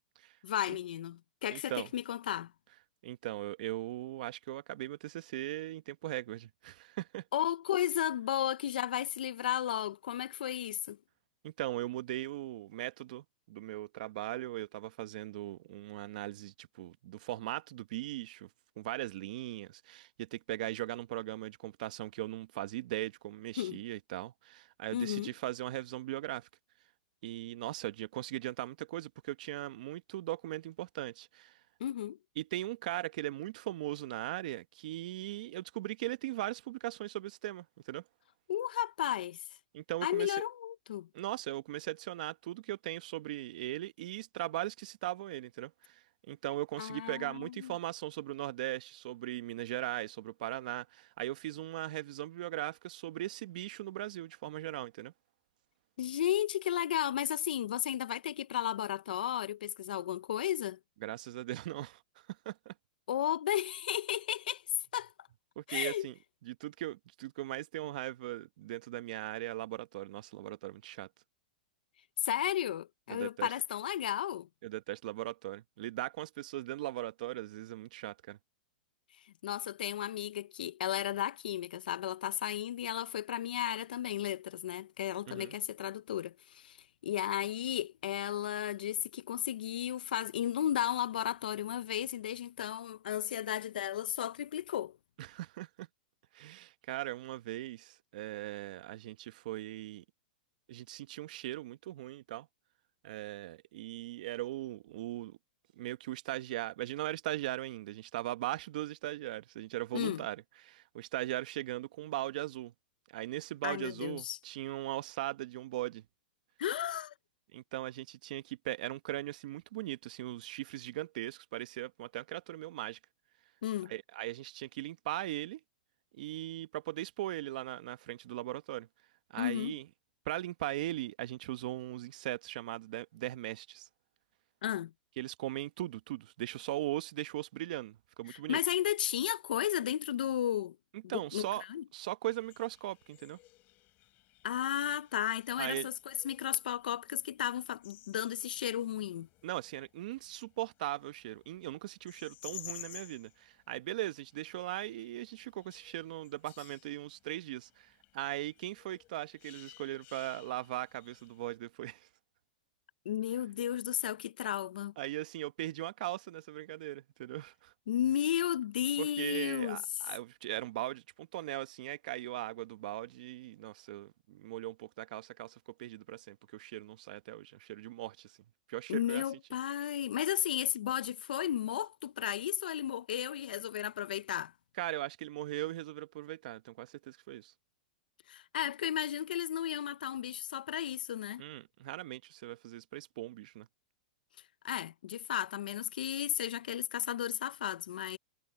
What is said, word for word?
Vai, menino. O que é que você tem Então, que me contar? então, eu, eu acho que eu acabei meu T C C em tempo recorde. Ô, coisa boa que já vai se livrar logo. Como é que foi isso? Então, eu mudei o método do meu trabalho, eu estava fazendo uma análise, tipo, do formato do bicho, com várias linhas, ia ter que pegar e jogar num programa de computação que eu não fazia ideia de como Hum. mexia e tal. Aí eu decidi Uhum. fazer uma revisão bibliográfica. E, nossa, eu adi- consegui adiantar muita coisa porque eu tinha muito documento importante. Uhum. E tem um cara que ele é muito famoso na área que eu descobri que ele tem várias publicações sobre esse tema, entendeu? Uh, rapaz. Então eu Ai, comecei, melhorou muito. nossa, eu comecei a adicionar tudo que eu tenho sobre ele e os trabalhos que citavam ele, entendeu? Então eu consegui pegar Ah, muita informação sobre o Nordeste, sobre Minas Gerais, sobre o Paraná. Aí eu fiz uma revisão bibliográfica sobre esse bicho no Brasil, de forma geral, entendeu? gente, que legal. Mas assim, você ainda vai ter que ir para laboratório pesquisar alguma coisa? Graças a Deus não. Ô, bem. Porque, assim, de tudo que eu, de tudo que eu mais tenho raiva dentro da minha área é laboratório. Nossa, laboratório é muito chato. Sério? Eu Eu- detesto. Parece tão legal. Eu detesto laboratório. Lidar com as pessoas dentro do laboratório, às vezes, é muito chato, cara. Nossa, eu tenho uma amiga que ela era da química, sabe? Ela tá saindo e ela foi pra minha área também, letras, né? Porque ela também Uhum. quer ser tradutora. E aí ela disse que conseguiu faz... inundar um laboratório uma vez e desde então a ansiedade dela só triplicou. Cara, uma vez, é, a gente foi. A gente sentiu um cheiro muito ruim e tal. É, e era o, o- meio que o estagiário. A gente não era estagiário ainda, a gente estava abaixo dos estagiários, a gente era Hum. voluntário. O estagiário chegando com um balde azul. Aí nesse Ai, balde meu azul Deus. tinha uma alçada de um bode. Então a gente tinha que. pe- Era um crânio assim muito bonito, assim, os chifres gigantescos, parecia até uma criatura meio mágica. Hum. Aí, aí a gente tinha que limpar ele e para poder expor ele lá na, na frente do laboratório. Uhum. Aí, para limpar ele, a gente usou uns insetos chamados de- dermestes, Ah. que eles comem tudo, tudo. Deixa só o osso e deixa o osso brilhando. Fica muito Mas bonito. ainda tinha coisa dentro do, do Então, no só crânio? só coisa microscópica, entendeu? Ah, tá. Então eram Aí, essas coisas microscópicas que estavam fa- dando esse cheiro ruim. não, assim, era insuportável o cheiro. In- Eu nunca senti um cheiro tão ruim na minha vida. Aí, beleza, a gente deixou lá e a gente ficou com esse cheiro no departamento aí uns três dias. Aí, quem foi que tu acha que eles escolheram pra lavar a cabeça do bode depois? Meu Deus do céu, que trauma. Aí, assim, eu perdi uma calça nessa brincadeira, entendeu? Meu Porque a- a- Deus! eu- era um balde, tipo um tonel, assim, aí caiu a água do balde e, nossa, eu- molhou um pouco da calça, a calça ficou perdida pra sempre, porque o cheiro não sai até hoje. É um cheiro de morte, assim. Pior cheiro que eu já Meu senti. pai. Mas assim, esse bode foi morto pra isso ou ele morreu e resolveram aproveitar? Cara, eu acho que ele morreu e resolveram aproveitar. Eu tenho quase certeza que foi isso. É, porque eu imagino que eles não iam matar um bicho só pra isso, né? Hum, raramente você vai fazer isso pra expor um bicho, né? É, de fato, a menos que sejam aqueles caçadores safados, mas.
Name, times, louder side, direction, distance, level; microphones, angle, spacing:
voice 1, 0.4-2.5 7.3-11.0 23.6-23.8 24.9-25.3 31.8-32.2 38.5-39.4 40.0-41.1 46.8-47.7 56.0-60.8 63.1-64.6 64.9-65.1 65.7-66.1 72.2-74.5 79.4-86.8 87.0-95.0 109.9-110.2 113.6-114.4 116.6-117.1 123.6-123.9 129.4-129.8 134.6-134.9 138.3-140.8 141.0-141.8 144.4-149.3 163.0-164.9 167.9-169.8 178.9-184.5 188.3-191.4 194.6-198.2, left 11 dB, 80° left, 0.8 m, -34 dB
voice 2, 1.5-1.9 3.0-7.2 11.4-18.5 18.8-26.5 27.2-31.6 32.4-38.0 39.7-40.4 41.1-55.1 61.0-62.0 62.4-62.7 65.6-66.1 66.4-71.1 73.1-73.5 74.6-78.4 85.3-85.5 95.2-95.9 96.3-100.0 100.7-102.5 103.0-105.4 105.8-112.7 113.1-116.0 117.5-123.0 123.9-125.6 126.1-128.9 129.3-129.9 130.2-133.9 135.2-138.6 141.1-141.6 141.9-143.4 145.6-145.9 149.4-162.1 165.0-167.7 169.0-178.4 178.7-179.2 184.8-187.5 191.4-193.7, right 15 dB, 65° right, 1.2 m, -39 dB
sound 1, 142.2-161.6, left 19 dB, 40° left, 4.4 m, -55 dB
hypercardioid pair, 130°, 5 cm